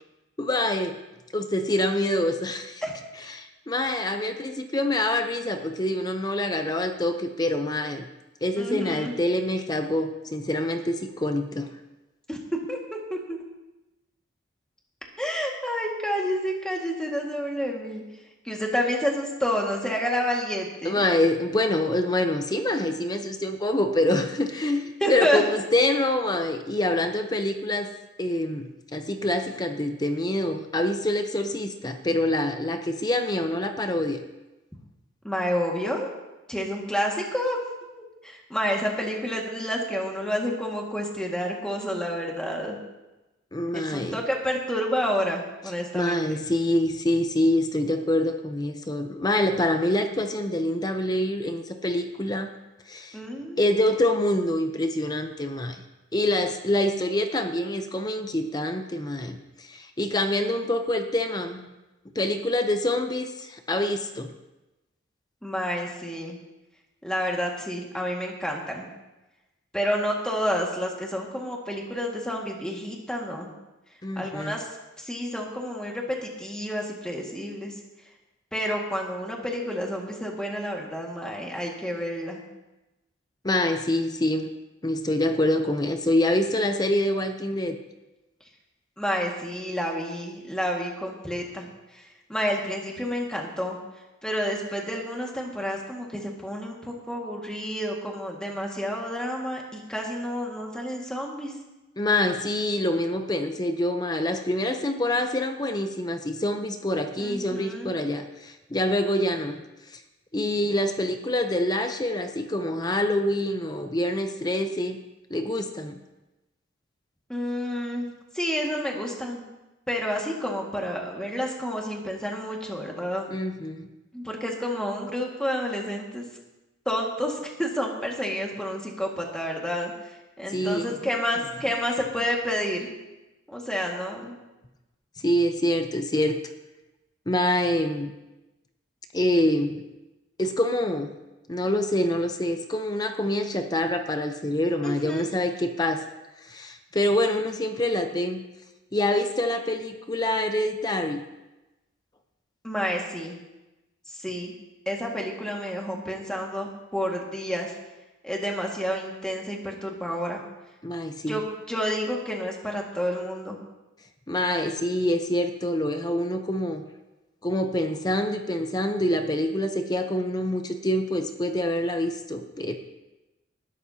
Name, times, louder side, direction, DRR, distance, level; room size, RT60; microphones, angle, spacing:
voice 1, 0.4-1.0 1.3-2.8 3.3-8.0 8.4-11.7 20.8-27.9 28.2-34.2 43.5-44.2 45.9-52.5 52.9-53.2 53.6-55.8 56.1-61.7 62.1-64.3 74.0-74.6 83.4-84.5 84.8-87.8 102.0-109.6 109.9-110.0 110.3-115.0 115.3-116.0 123.3-123.9 130.5-130.9 135.2-136.4 137.3-138.1 139.1-139.8 140.4-141.1 141.5-146.0 146.4-148.4 148.9-151.2 160.8-161.4 164.3-166.8 167.4-172.8, left 1 dB, 20° left, 7 dB, 0.7 m, -26 dB
voice 2, 8.6-9.1 12.3-12.4 12.7-12.8 13.1-13.4 15.2-21.0 25.0-25.4 35.2-36.1 36.5-37.6 38.2-42.8 43.7-46.2 53.1-53.6 65.4-66.4 67.0-68.9 69.7-73.5 74.2-74.7 75.0-77.7 78.5-82.4 89.0-93.8 94.2-101.5 107.2-108.0 117.3-118.1 118.3-119.4 119.9-123.3 124.1-126.3 126.9-132.9 133.5-134.3 144.8-145.3 152.6-153.3 154.1-154.5 154.9-157.7 158.2-160.4 161.3-163.6, equal, 5° left, -1 dB, 1.8 m, -29 dB
19.0 x 12.5 x 2.8 m, 1.0 s
head